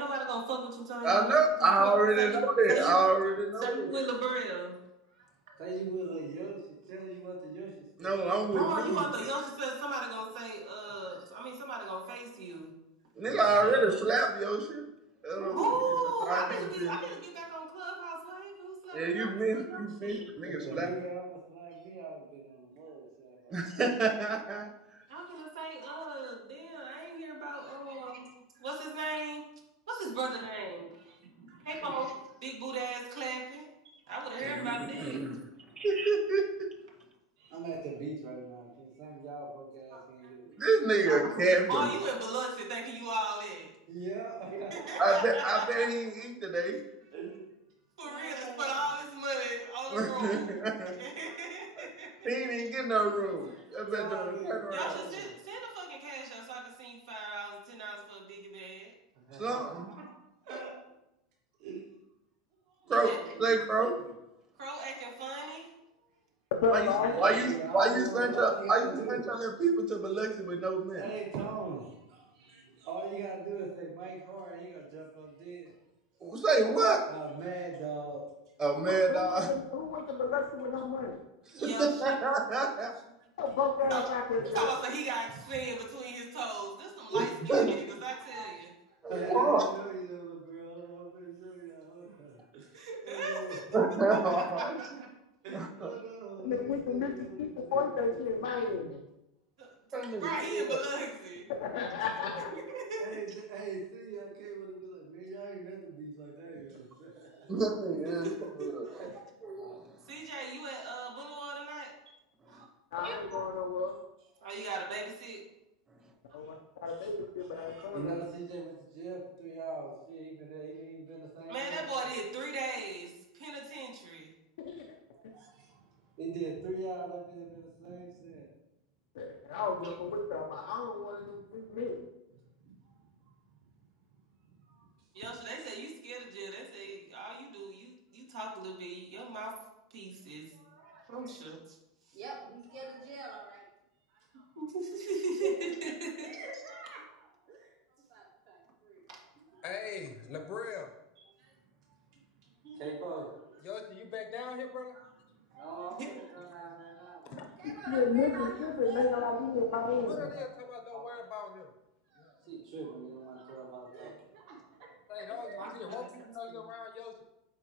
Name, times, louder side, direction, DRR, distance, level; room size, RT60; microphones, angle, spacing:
voice 1, 0.0-1.4 1.8-2.4 2.7-3.0 3.6-4.8 8.5-12.7 15.5-20.3 25.1-28.3 28.6-29.4 29.9-32.1 32.4-35.2 39.9-40.0 41.1-43.7 44.5-45.9 47.4-47.5 48.0-52.3 54.7-58.9 62.9-63.2 64.6-65.7 81.6-82.2 83.9-84.1 84.4-88.7 92.7-93.8 94.1-94.9 99.6-101.5 102.3-103.2 108.0-109.0 110.1-111.9 112.5-112.7 114.4-115.4 121.5-124.3 129.8-129.9 135.1-139.5 139.9-140.5 141.1-141.6 144.6-146.4 149.1-149.2 156.0-156.2 165.6-166.0, right 3 dB, 90° right, -1 dB, 1.7 m, -38 dB
voice 2, 1.0-3.9 8.0-9.1 13.2-14.8 15.2-15.5 16.3-17.0 18.9-20.9 23.5-24.7 31.8-31.9 34.4-35.4 35.8-36.4 40.6-41.9 45.0-46.8 49.9-50.9 51.8-51.9 52.2-55.0 59.4-59.9 62.9-63.1 63.4-63.9 66.7-66.8 67.2-67.5 67.7-71.0 76.2-77.0 78.6-79.5 81.5-82.9 87.1-87.8 88.1-88.5 89.0-89.7 93.7-94.7 95.5-95.9 99.9-100.8 107.5-108.3 108.7-109.0 109.4-109.8 113.0-113.1, right 3 dB, 30° right, 2 dB, 1.1 m, -29 dB
voice 3, 5.2-7.7 8.0-8.1 13.3-13.8 15.2-15.7 20.4-23.8 25.1-25.4 27.5-28.3 31.1-31.2 31.5-31.7 35.7-35.9 37.4-40.6 43.9-45.1 47.1-47.4 48.0-48.8 53.0-55.3 59.1-60.1 60.4-60.7 61.6-61.8 62.7-64.0 67.0-69.2 70.4-70.6 70.9-75.7 77.1-78.2 84.5-84.6 86.6-86.7 87.1-87.3 89.1-93.6 94.2-95.0 95.4-98.2 103.0-107.5 109.0-109.2 114.6-114.7 116.4-116.6 116.9-117.1 117.5-122.1 125.1-128.5 131.3-131.5 132.6-132.9 133.2-133.3 134.6-134.9 140.5-141.4 142.1-143.6 144.1-144.5 145.4-145.5 146.2-149.1 149.4-149.7 151.4-151.5 152.6-153.6 154.9-155.1 155.5-160.5 160.9-161.1 162.1-165.1 165.4-165.6, right 4 dB, 70° right, -3 dB, 1.8 m, -42 dB
voice 4, 66.6-67.2 78.8-81.2 83.4-84.7 96.4-99.0 101.6-102.5 112.9-114.0 116.3-118.2 124.6-124.8 129.1-132.0 157.6-160.3, left 5 dB, 80° left, 2 dB, 0.7 m, -32 dB
voice 5, 149.6-150.9 153.6-154.9 157.2-157.5 160.1-161.7 162.2-162.3 165.1-167.2, left 6 dB, 50° left, 6 dB, 0.9 m, -41 dB
8.1 x 4.5 x 3.0 m, 0.89 s
supercardioid pair, 115°, 3 cm